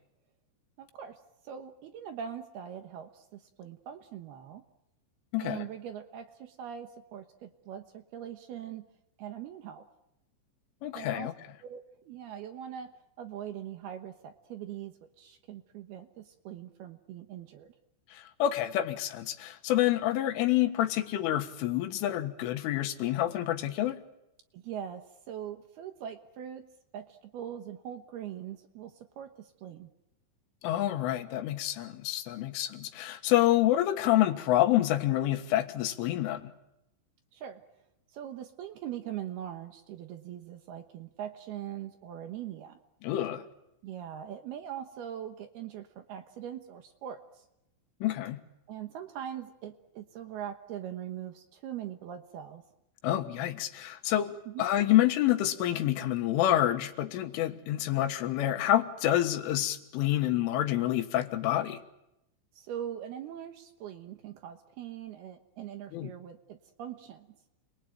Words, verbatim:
Of course. So, eating a balanced diet helps the spleen function well, and Okay. regular exercise supports good blood circulation and immune health. And Okay. also, Okay. yeah, you'll want to avoid any high risk activities which can prevent the spleen from being injured. Okay, that makes sense. So then, are there any particular foods that are good for your spleen health in particular? Yes, so foods like fruits, vegetables, and whole grains will support the spleen. All right, that makes sense. That makes sense. So, what are the common problems that can really affect the spleen then? Sure. So the spleen can become enlarged due to diseases like infections or anemia. Ugh. Yeah, it may also get injured from accidents or sports. Okay. And sometimes it, it's overactive and removes too many blood cells. Oh, yikes. So, Mhm. uh, you mentioned that the spleen can become enlarged, but didn't get into much from there. How does a spleen enlarging really affect the body? So an enlarged spleen can cause pain and, and interfere with its functions.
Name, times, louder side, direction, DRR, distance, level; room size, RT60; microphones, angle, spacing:
voice 1, 0.8-4.6 5.3-8.9 9.2-9.8 10.9-11.3 11.6-12.9 13.2-17.8 24.5-26.7 26.9-29.9 37.3-37.6 38.1-42.8 43.8-47.5 48.7-52.6 54.5-54.7 62.6-67.4, right 10 dB, 70° right, 7 dB, 2.7 m, -42 dB
voice 2, 5.3-5.7 10.8-11.3 18.1-24.0 30.6-36.5 43.0-43.4 48.0-48.4 53.0-61.8 65.9-66.1, left 13 dB, 80° left, 8 dB, 4.0 m, -28 dB
28.5 x 22.0 x 9.1 m, 0.87 s
omnidirectional pair, 5.6 m